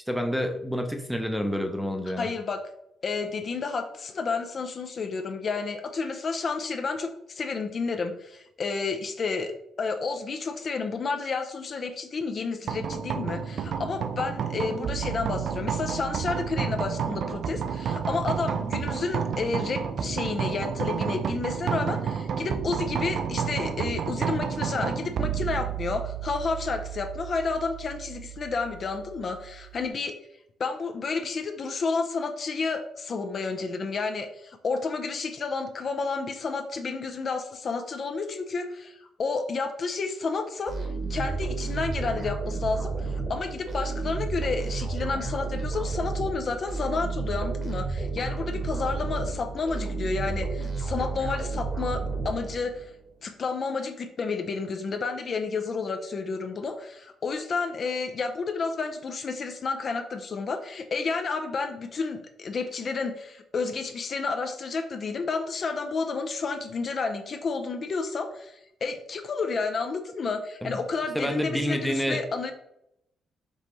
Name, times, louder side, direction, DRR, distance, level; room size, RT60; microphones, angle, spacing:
voice 1, 0.1-2.3 70.6-70.8 71.1-72.2, equal, ahead, 4 dB, 0.6 m, -28 dB
voice 2, 2.2-2.6 3.0-9.5 9.8-30.1 30.6-40.8 41.1-52.9 53.2-72.5, left 4 dB, 45° left, 5 dB, 0.5 m, -31 dB
sound 1, 12.7-29.9, right 7 dB, 65° right, 0.3 m, -31 dB
sound 2, 40.7-52.9, right 4 dB, 35° right, 1.3 m, -31 dB
5.3 x 2.8 x 3.1 m, 0.80 s
cardioid pair, 90°, 0 cm